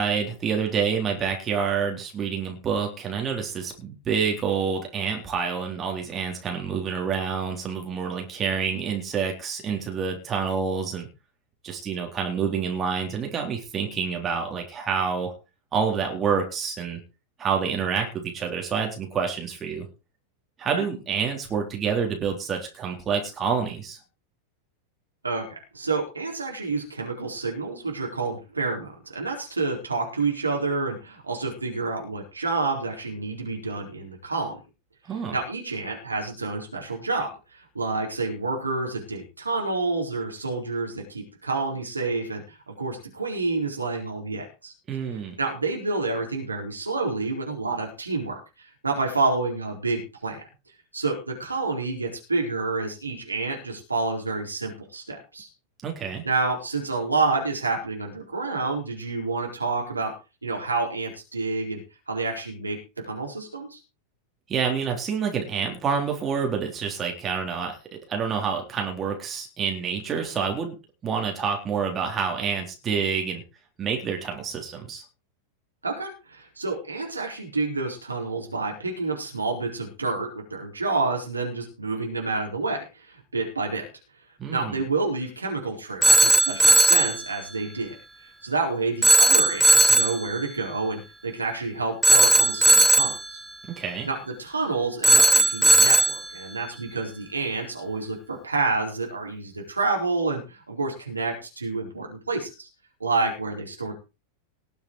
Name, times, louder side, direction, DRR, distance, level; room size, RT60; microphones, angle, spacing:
voice 1, 0.0-11.1 11.6-15.3 15.7-17.0 17.4-19.9 20.6-24.0 35.1-35.4 44.9-45.4 55.8-56.2 64.5-67.8 68.1-70.8 71.0-73.4 73.8-75.0 84.4-84.8 93.7-94.1, right 6 dB, 25° right, 2 dB, 3.8 m, -28 dB
voice 2, 25.7-34.6 35.3-44.7 45.4-50.4 50.9-55.5 56.2-60.1 60.4-61.8 62.1-62.8 63.0-63.8 75.8-83.8 84.5-87.9 88.2-93.4 94.0-102.7 103.0-103.9, right 3 dB, 80° right, 1 dB, 4.4 m, -29 dB
Telephone, 86.0-87.2 89.0-90.2 92.0-93.2 95.0-96.2, right 2 dB, 5° right, 1.1 m, -17 dB
19.0 x 7.2 x 4.7 m, 0.29 s
figure-of-eight pair, 90°, 0 cm